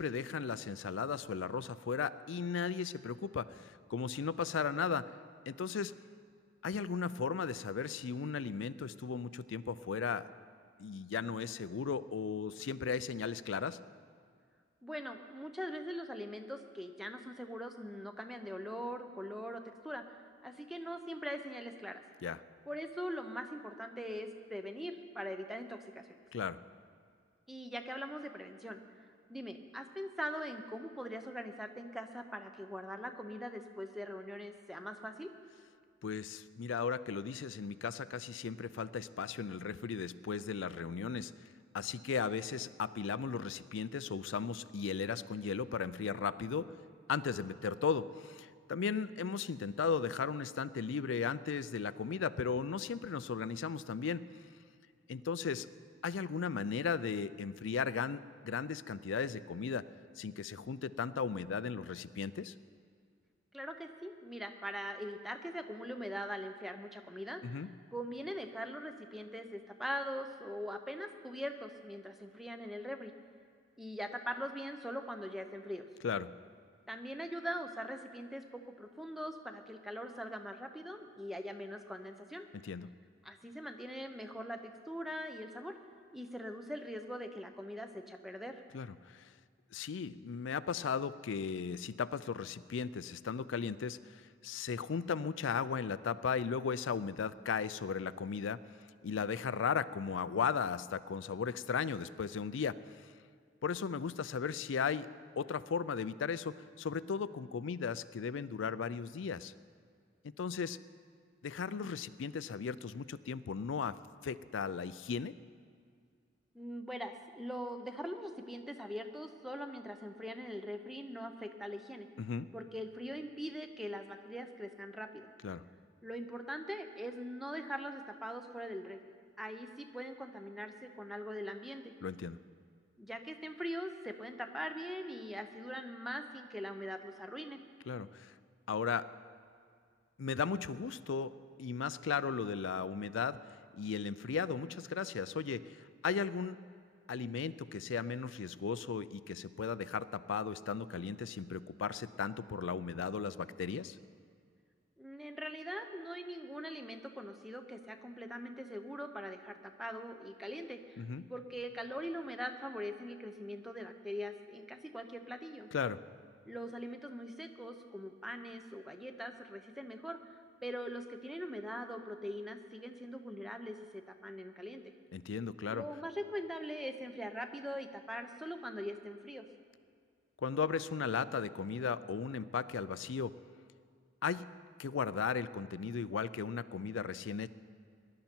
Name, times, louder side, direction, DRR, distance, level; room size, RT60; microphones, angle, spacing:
voice 1, 0.0-5.0 5.5-5.9 6.6-10.2 10.8-13.8 22.2-22.4 26.3-26.6 36.0-41.3 41.7-46.7 47.1-54.3 55.1-55.7 56.0-59.8 60.2-62.5 67.4-67.7 76.0-76.3 82.6-82.9 88.7-89.3 89.7-98.6 99.0-102.8 103.6-105.1 105.4-109.5 110.4-110.8 111.4-114.0 114.2-115.3 122.2-122.5 125.4-125.6 132.0-132.4 137.9-138.4 138.7-139.1 140.2-141.3 141.6-143.4 143.8-146.6 147.1-154.0 161.0-161.3 165.7-166.0 175.1-175.9 180.4-183.3 184.2-184.5 184.8-187.5, left 6 dB, 85° left, 17 dB, 0.4 m, -36 dB
voice 2, 14.8-20.0 20.4-22.0 22.7-26.2 27.5-28.8 29.3-35.3 63.5-67.6 67.9-73.1 73.8-75.8 76.9-82.5 83.2-85.8 86.1-88.6 116.5-122.1 122.5-125.3 126.0-129.0 129.4-131.9 133.0-137.6 155.0-165.7 166.5-170.2 170.6-174.8 175.7-179.4, equal, ahead, 5 dB, 0.7 m, -42 dB
19.5 x 11.5 x 4.5 m, 2.1 s
head